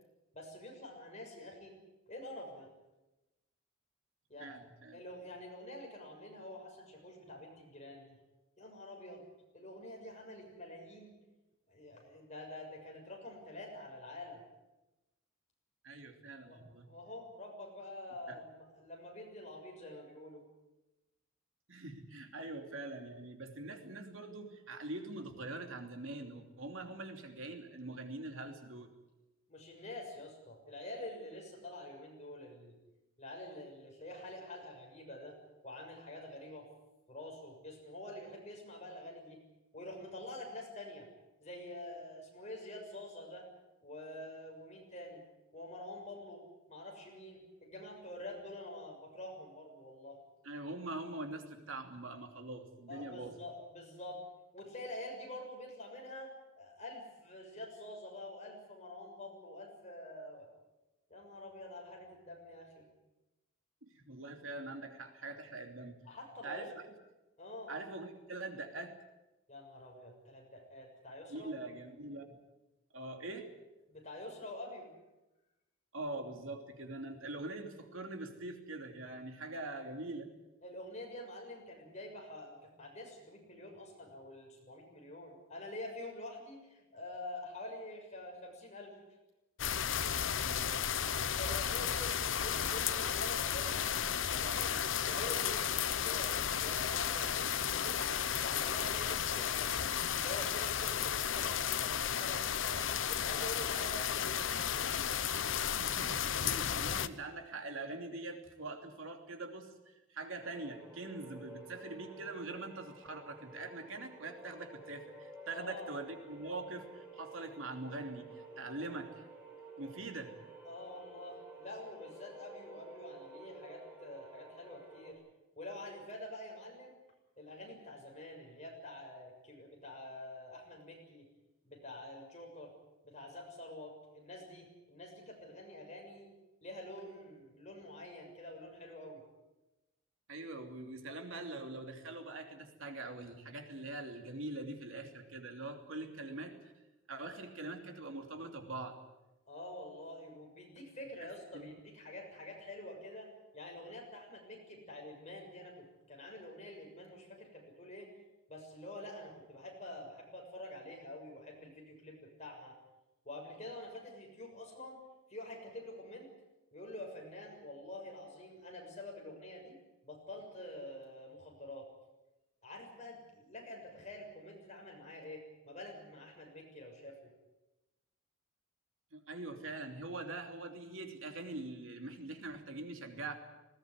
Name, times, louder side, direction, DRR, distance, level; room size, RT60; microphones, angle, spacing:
voice 1, 0.3-1.8 2.1-2.7 4.3-4.6 4.9-8.2 8.6-9.2 9.5-11.1 11.7-14.4 16.5-16.6 16.9-20.4 22.4-22.5 29.5-32.8 33.2-35.4 35.6-36.7 37.1-39.4 39.7-41.1 41.4-43.5 43.8-45.2 45.5-46.4 46.7-50.2 52.9-54.2 54.5-60.5 61.1-62.9 66.0-66.7 67.4-67.7 69.5-71.5 73.9-74.9 80.6-89.0 91.3-98.1 98.4-99.8 100.2-104.9 115.4-115.9 118.8-118.9 120.6-125.2 125.6-126.9 127.4-131.3 131.6-132.7 133.0-136.3 136.6-139.2 149.4-153.3 153.5-158.1 158.5-162.8 163.2-165.0 165.3-166.3 166.7-169.8 170.0-171.8 172.6-177.3, left 1 dB, 35° left, 0 dB, 6.7 m, -47 dB
voice 2, 4.4-5.0 15.8-16.9 18.3-18.4 21.7-28.9 50.4-53.4 63.8-66.0 66.4-66.7 67.7-69.0 71.3-72.4 72.9-73.5 75.9-80.3 90.4-90.9 105.6-119.1 119.8-120.3 140.3-146.6 147.1-149.0 151.2-151.7 179.1-183.3, right 2 dB, 85° right, 5 dB, 2.9 m, -44 dB
sound 1, 89.6-107.1, left 8 dB, 70° left, 0.9 m, -33 dB
sound 2, 110.4-125.1, right 1 dB, 5° right, 6.7 m, -52 dB
20.0 x 18.5 x 9.7 m, 1.0 s
head